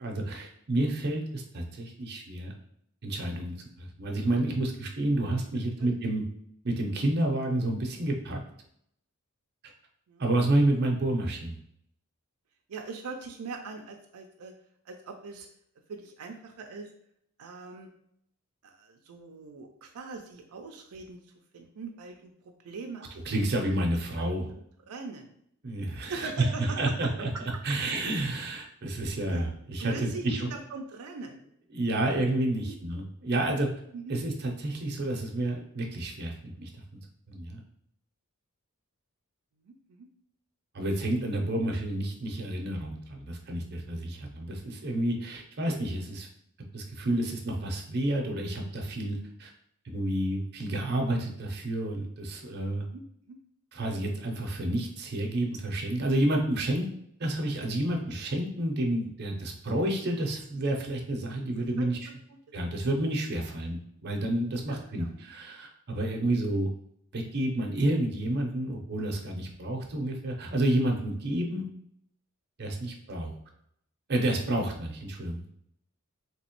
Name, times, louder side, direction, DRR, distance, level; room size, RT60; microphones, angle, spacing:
voice 1, 0.0-2.5 3.0-6.2 6.6-8.4 9.6-9.7 10.2-11.6 23.3-24.5 25.6-27.3 27.6-30.5 31.7-33.7 34.1-36.8 37.3-37.6 40.7-46.3 46.7-49.5 49.8-52.9 53.7-56.9 57.2-62.1 62.5-66.7 67.1-71.7 72.6-73.3 74.1-75.6, right 1 dB, 50° right, 1 dB, 0.7 m, -30 dB
voice 2, 12.7-14.5 14.9-15.5 15.9-16.9 17.4-17.9 18.6-23.2 24.9-25.3 26.1-27.1 28.9-29.0 29.3-29.5 29.8-31.4 32.6-32.7 33.9-34.2 39.6-40.1 52.8-53.4 61.8-61.9 64.7-65.3, right 3 dB, 85° right, 3 dB, 0.4 m, -41 dB
3.5 x 3.0 x 2.9 m, 0.71 s
head